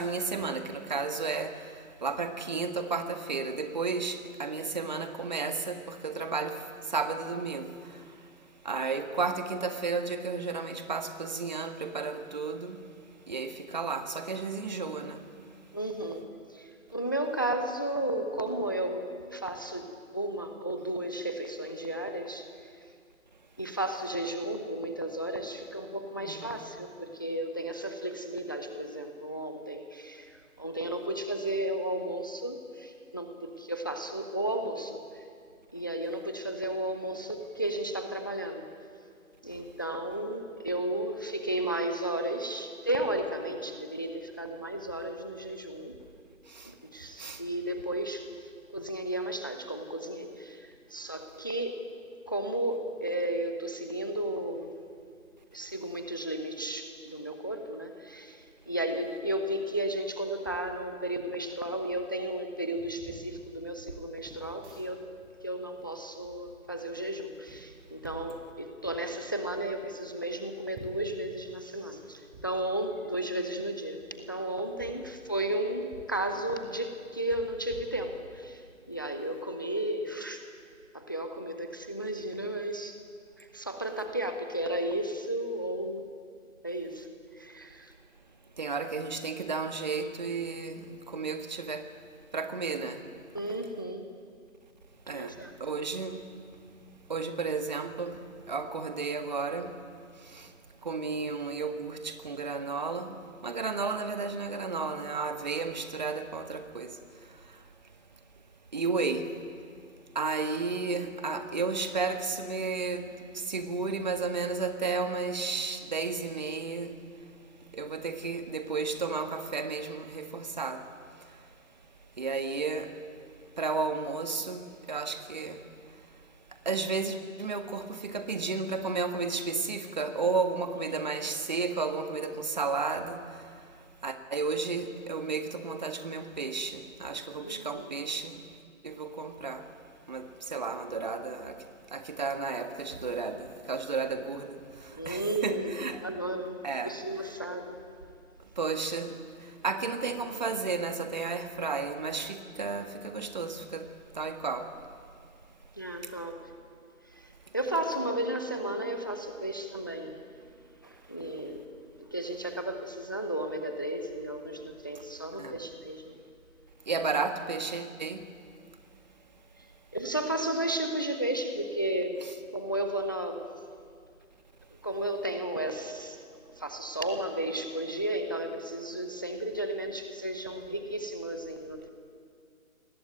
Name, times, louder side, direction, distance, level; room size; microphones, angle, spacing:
voice 1, 0.0-8.3 8.6-12.9 13.3-15.3 26.2-26.6 46.5-46.7 47.2-47.4 68.0-68.1 88.6-91.9 92.3-93.1 95.1-96.3 97.1-99.8 100.1-100.5 100.8-107.7 108.7-109.4 110.2-117.0 117.7-121.5 122.1-123.0 123.6-126.1 126.5-138.4 138.8-139.7 140.1-146.0 146.6-147.0 148.4-154.8 157.5-157.6 165.4-165.6 166.9-168.2 172.2-172.3, right 4 dB, 30° right, 1.7 m, -33 dB
voice 2, 15.7-22.5 23.6-35.2 35.7-38.7 39.4-46.0 46.9-48.3 48.7-51.8 52.3-54.7 55.5-65.0 65.4-78.6 78.9-80.4 80.9-83.0 83.4-86.1 86.6-87.1 87.3-87.9 93.3-94.0 95.1-95.5 137.4-138.0 144.9-145.7 146.0-147.8 155.8-156.4 157.1-157.3 157.5-160.2 160.8-161.6 162.0-166.2 169.9-172.2 172.5-173.4 174.8-176.2 176.5-181.9, right 1 dB, 15° left, 0.8 m, -33 dB
sound 1, 60.4-60.7 61.5-61.6 61.8-62.1 62.7-63.3 64.2-65.3 65.6-67.0 67.5-67.8 68.6-69.0 69.5-69.6 69.8-69.9 70.7-71.2 72.3-72.4 73.9-74.1 74.6-76.2 76.5-76.6 77.3-78.5 79.0-79.1, right 2 dB, 15° right, 6.4 m, -51 dB
29.0 x 21.5 x 9.1 m
figure-of-eight pair, 155°, 42 cm